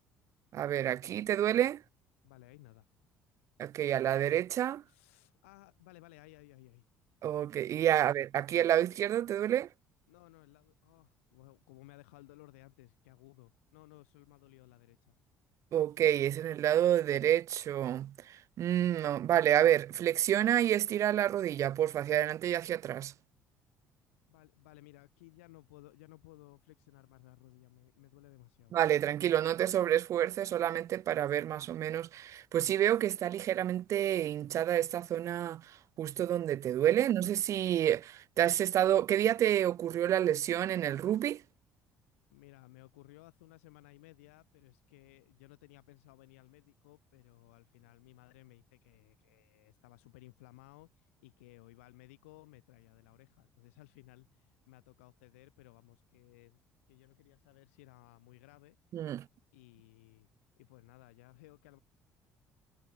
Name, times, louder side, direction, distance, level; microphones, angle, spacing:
voice 1, 0.5-1.8 3.6-4.8 7.2-9.7 15.7-23.1 28.7-41.4 58.9-59.3, right 11 dB, 40° right, 0.4 m, -29 dB
voice 2, 2.2-2.9 4.9-6.8 10.1-15.1 24.3-28.8 36.9-37.1 42.3-56.6 56.9-58.8 59.5-60.3 60.6-61.8, left 21 dB, 70° left, 1.5 m, -58 dB
figure-of-eight pair, 50°, 8 cm